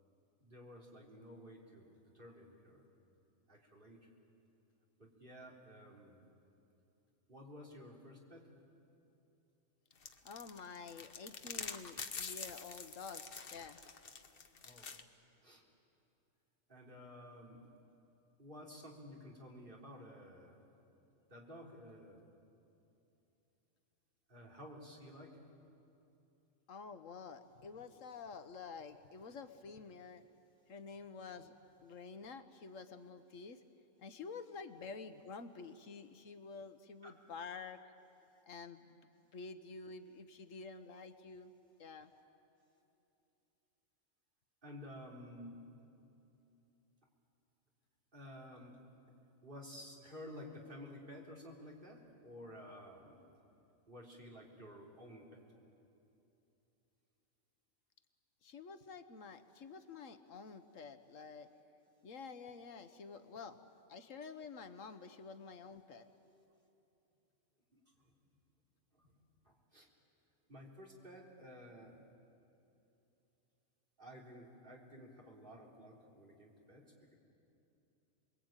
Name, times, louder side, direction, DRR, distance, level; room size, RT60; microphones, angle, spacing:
voice 1, 0.4-2.9 3.5-4.1 5.0-6.2 7.3-8.5 11.4-11.6 13.8-13.9 14.6-14.9 15.4-15.6 16.7-17.7 18.4-20.6 21.3-22.2 24.3-25.5 27.8-28.0 30.7-30.9 31.9-32.1 32.9-33.1 37.0-37.1 38.3-38.4 41.6-41.7 44.6-45.7 48.1-48.8 49.4-53.3 53.9-55.4 63.0-63.4 66.2-66.5 67.7-68.1 68.9-69.2 69.4-69.9 70.5-72.1 74.0-77.2, equal, 40° right, -2 dB, 3.8 m, -53 dB
sound 1, 10.0-15.0, left 5 dB, 45° left, 1.2 m, -46 dB
voice 2, 10.2-13.2 13.5-13.8 26.7-30.2 30.7-31.5 31.8-33.6 34.0-37.8 38.4-41.5 41.8-42.1 58.4-61.5 62.0-63.6 63.9-66.1, left 5 dB, 70° left, 10 dB, 1.4 m, -49 dB
28.0 x 22.0 x 9.0 m, 2.9 s
omnidirectional pair, 1.4 m